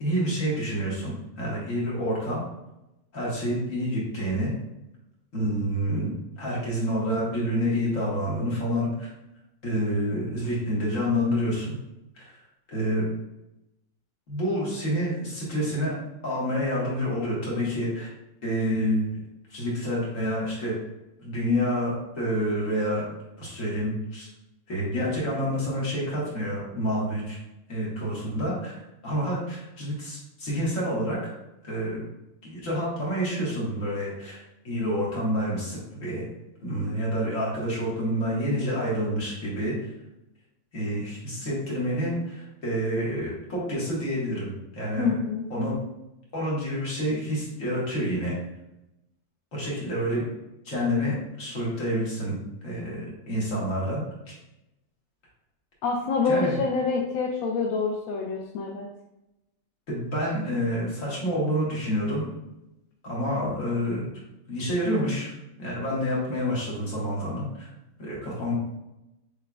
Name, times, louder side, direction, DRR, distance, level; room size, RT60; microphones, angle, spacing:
voice 1, 0.0-2.4 3.1-4.5 5.3-9.1 9.6-11.7 12.2-12.4 12.7-13.1 14.3-15.9 16.2-18.1 18.4-19.1 19.5-20.8 21.2-23.0 23.4-24.3 24.7-27.4 27.7-28.7 29.0-31.3 31.6-32.0 32.4-36.2 36.6-39.9 40.7-45.1 45.5-45.7 46.3-48.3 49.5-50.2 50.7-52.4 52.6-54.3 56.3-56.6 59.9-62.3 63.0-64.1 64.5-65.3 65.6-67.7 68.0-68.5, equal, 65° left, -6 dB, 2.0 m, -28 dB
voice 2, 45.0-45.4 55.8-58.9, left 4 dB, 90° left, 0 dB, 1.1 m, -26 dB
6.9 x 3.3 x 2.3 m, 0.92 s
omnidirectional pair, 1.5 m